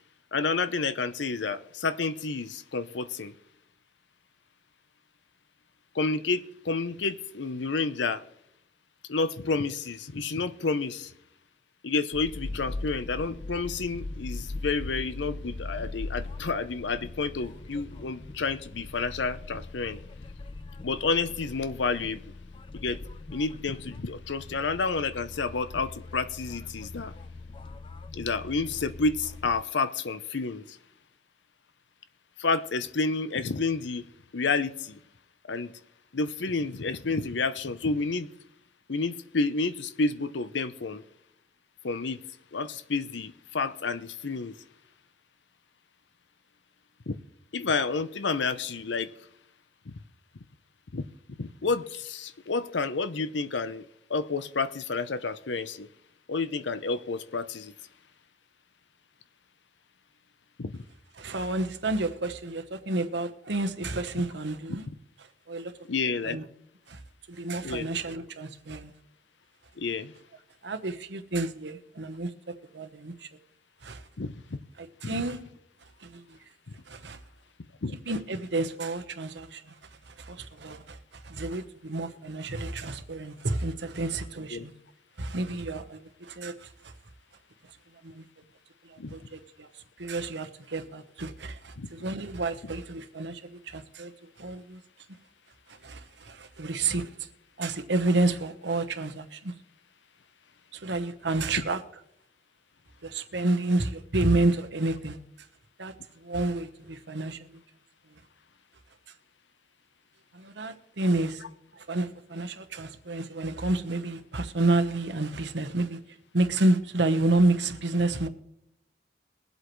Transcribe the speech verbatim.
And another thing I can say is that certainty is comforting. Communicate, communicate in the range that not promises. You should not promise. You get, for you to be transparent. I don't promising is very very it's not good at the at, at the at the point of you trying to be financial transparent. But honesty is more valuable. You get, you need them to trust you. Another one I can say about how to practice it is that is that we need to separate our facts from feelings. Facts explaining explain the reality, and the feelings explains the reaction. So we need we need space, we need to space both of them from from it. We have to space the facts and the feelings. If I want, if I may ask you, like, what what can what do you think can help us practice financial transparency? What do you think can help us practice it? If I understand your question, you're talking about things a person can do, or a lot of Yeah, people can like do to be more yeah, financially transparent. yeah, I have a few things here, and I'm going to talk about them shortly. I think if keeping evidence for all transactions, first of all, is a way to be more financially transparent in certain yeah, situations. Maybe you are allocated a particular money for a particular project, you have superiors you have to get back to. It is only wise for you to be financially transparent to always keep receipt as the evidence for all transactions so that you can track your spendings, your payments, or anything. That's one way to be financially transparent. Another thing is fin- for financial transparency when it comes to maybe personally and business, maybe mixing so that you will not mix business more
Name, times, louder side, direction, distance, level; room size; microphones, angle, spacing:
voice 1, 0.3-3.3 5.9-8.2 9.1-11.1 11.8-20.0 20.8-22.3 22.7-23.0 23.3-27.1 28.1-30.8 32.4-34.0 34.3-35.0 35.5-35.7 36.1-38.3 38.9-41.0 41.8-42.2 42.5-44.6 47.1-47.2 47.5-49.1 49.9-50.0 50.9-55.9 56.3-57.7 60.6-60.8 65.9-66.4 67.6-67.9 69.8-70.1 74.2-74.6 75.1-75.2 77.8-78.0 84.5-84.7 89.0-89.2 91.8-91.9, left 4 dB, 85° left, 0.7 m, -30 dB
sound 1, 12.1-29.6, left 2 dB, 25° left, 0.3 m, -41 dB
voice 2, 61.2-64.9 65.5-65.7 66.2-66.4 66.9-67.0 67.3-68.9 70.6-73.3 73.8-74.1 74.8-75.4 75.8-76.4 76.8-77.2 78.1-79.8 80.1-84.7 85.2-86.9 88.0-88.2 88.8-94.8 95.7-97.3 97.6-99.5 100.7-101.8 103.0-105.5 105.8-107.6 108.1-108.2 110.3-111.4 111.7-116.0 116.3-118.3, right 2 dB, 80° right, 1.1 m, -30 dB
22.0 x 8.0 x 3.1 m
head